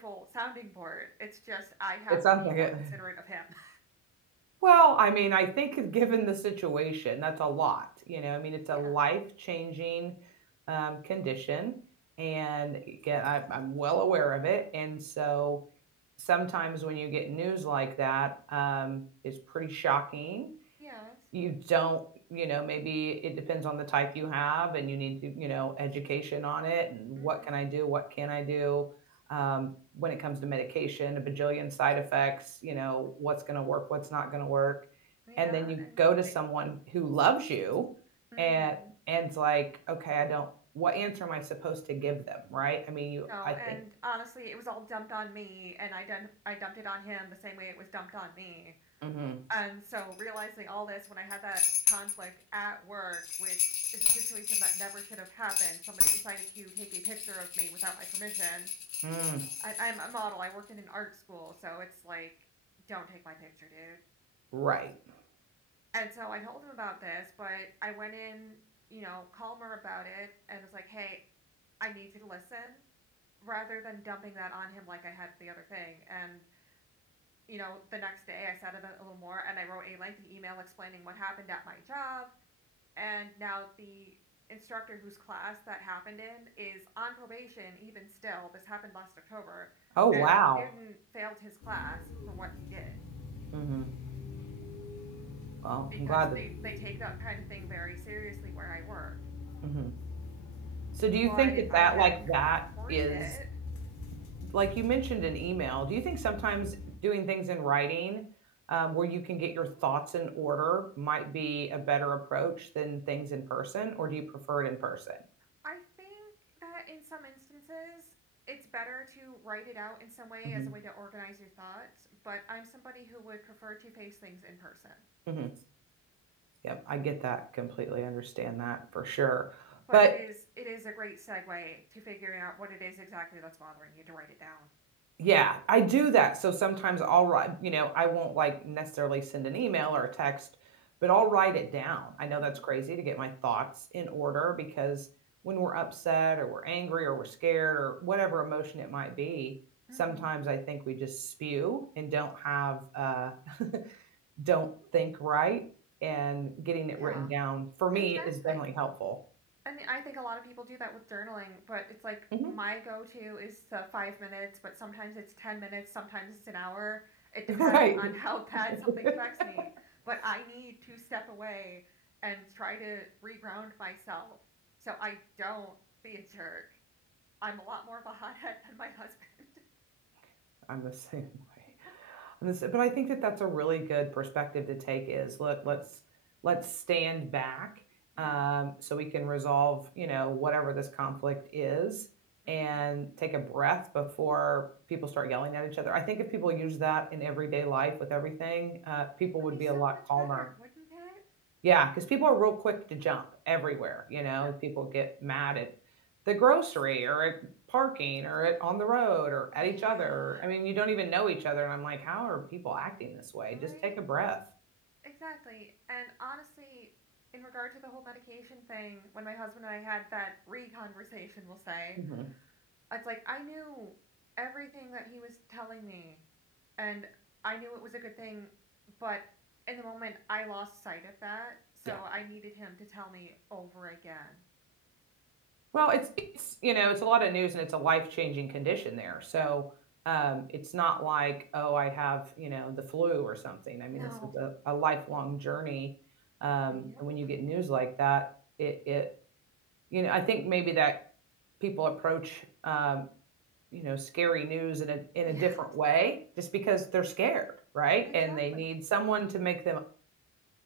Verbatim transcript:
full sounding board. It's just I It have to sounds be like more it. considerate of him. Well, I mean, I think given the situation, that's a lot. You know, I mean, it's a Yeah. life-changing um, condition, and again, I, I'm well aware of it. And so, sometimes when you get news like that, um, it's pretty shocking. Yes. You don't, you know, maybe it depends on the type you have, and you need to, you know, education on it, and what can I do, what can I do. Um, when it comes to medication, a bajillion side effects, you know, what's going to work, what's not going to work. And then Yeah, you go to exactly. someone who loves you and Mhm. and it's like, okay, I don't, what answer am I supposed to give them, right? I mean, you, I No, think, and honestly, it was all dumped on me, and I done I dumped it on him the same way it was dumped on me. hmm And so realizing all this when I had that conflict at work, which is a situation that never should have happened, somebody decided to take a picture of me without my permission. mm, I, I'm a model. I work in an art school, so it's like, don't take my picture, dude. right. And so I told him about this, but I went in, you know, calmer about it and was like, hey, I need you to listen rather than dumping that on him like I had the other thing. And, you know, the next day I sat in it a little more and I wrote a lengthy email explaining what happened at my job. And now the instructor whose class that happened in is on probation even still. This happened last October. Oh, And the wow. student failed his class for what he did hmm Well, I'm because glad that, they, they take that kind of thing very seriously where I work. hmm So do you think But if that I that had like that forced is, it, like you mentioned an email, do you think sometimes doing things in writing, um, where you can get your thoughts in order might be a better approach than things in person, or do you prefer it in person? I think that in some instances, it's better to write it out in some way as a way hmm to organize your thoughts. But I'm somebody who would prefer to face things in person. hmm Yep, I get that completely. Understand that for sure. But it But is it is a great segue to figuring out what it is exactly that's bothering you to write it down. yeah, I do that. So sometimes I'll write, you know, I won't like necessarily send an email or a text, but I'll write it down. I know that's crazy to get my thoughts in order because when we're upset or we're angry or we're scared or whatever emotion it might be, Hmm. sometimes I think we just spew and don't have, uh, don't think right. And getting it written Yeah, down for me is exactly. definitely helpful. And I think a lot of people do that with journaling, but it's like hmm my go-to is the five minutes, but sometimes it's ten minutes, sometimes it's an hour. It depends Right. on how bad something affects me. But I need to step away and try to reground myself so I don't be a jerk. I'm a lot more of a hothead than my husband. I'm the same way. I'm the sa- But I think that that's a really good perspective to take is look, let's let's stand back, Hmm. um, so we can resolve, you know, whatever this conflict is Hmm. and take a breath before people start yelling at each other. I think if people use that in everyday life with everything, uh, It people would would be be a so lot much better, calmer. wouldn't it? Yeah, because people are real quick to jump everywhere. You know, people get mad at the grocery or at parking or at on the road or at each other. I Yeah, mean, you don't even know each other, and I'm like, how are people acting this way? Just take a right? breath. Exactly. And honestly, in regard to the whole medication thing, when my husband and I had that re conversation, we'll say, Mhm. it's like I knew everything that he was telling me, and I knew it was a good thing, but in the moment, I lost sight of that. So Yeah. I needed him to tell me over again. Well, it's it's you know, it's a lot of news and it's a life-changing condition there. So, um, it's not like, oh, I have, you know, the flu or something. I mean, this is No. a, a lifelong journey. Um, and Yep. when you get news like that, it it you know, I think maybe that people approach, um, you know, scary news in a in a different Yes. way just because they're scared, right? And they Exactly. need someone to make them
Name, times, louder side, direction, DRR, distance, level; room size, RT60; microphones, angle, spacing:
voice 1, 0.0-2.7 3.0-3.8 8.7-8.9 20.8-21.2 27.2-27.6 35.3-36.0 38.3-38.9 43.3-48.7 49.5-58.7 59.6-62.3 62.9-64.0 65.9-68.6 68.9-71.2 71.8-72.8 73.4-76.4 77.5-82.3 83.0-84.1 84.5-89.7 90.1-92.0 92.3-92.9 95.9-99.1 101.2-102.3 102.8-103.4 115.6-116.3 116.6-118.0 118.5-121.9 122.2-124.9 129.9-134.7 149.9-150.3 156.9-157.4 157.9-158.6 159.6-162.2 162.5-164.5 164.8-169.7 170.1-171.8 172.2-174.4 174.8-175.7 176.0-176.6 177.4-179.3 188.2-188.4 199.5-201.2 204.4-204.5 209.5-210.4 213.5-213.9 215.0-216.9 217.3-222.5 222.9-223.9 224.4-226.2 226.8-227.1 227.4-228.5 229.0-229.2 229.7-231.6 231.8-234.4 239.3-239.4 243.9-244.4 246.7-247.3 255.2-255.6 258.0-258.7, right 2 dB, 10° right, 6 dB, 0.7 m, -42 dB
voice 2, 2.1-2.9 4.6-10.1 10.7-11.8 12.2-15.6 16.2-20.5 21.3-22.0 22.3-28.9 29.3-29.7 29.9-32.3 32.6-34.8 35.4-37.9 38.4-38.8 39.1-40.5 40.7-43.8 49.0-49.4 59.0-59.5 64.5-64.9 90.0-90.6 93.5-93.9 95.6-96.4 99.6-99.9 101.0-103.3 104.5-106.8 107.0-108.2 108.7-115.2 120.5-120.7 125.3-125.5 126.6-130.1 135.2-140.5 141.0-143.7 143.9-145.1 145.4-149.5 150.0-153.9 154.5-155.6 156.0-159.2 162.3-162.5 167.5-167.9 180.7-181.2 181.8-185.8 186.4-187.7 188.2-192.0 192.5-200.5 201.6-205.7 206.3-207.4 207.7-214.4 222.0-222.3 231.9-232.0 235.7-236.1 236.3-239.7 240.1-245.9 246.4-248.3 248.6-249.1 249.9-251.0 251.6-253.1 253.7-259.8, right 7 dB, 65° right, 9 dB, 0.7 m, -30 dB
sound 1, 50.0-50.4 51.0-52.3 53.1-60.2, left 8 dB, 65° left, 0.8 m, -32 dB
sound 2, 91.6-107.0, left 3 dB, 80° left, 1.1 m, -43 dB
4.1 x 2.5 x 4.4 m, 0.40 s
cardioid pair, 85°, 30 cm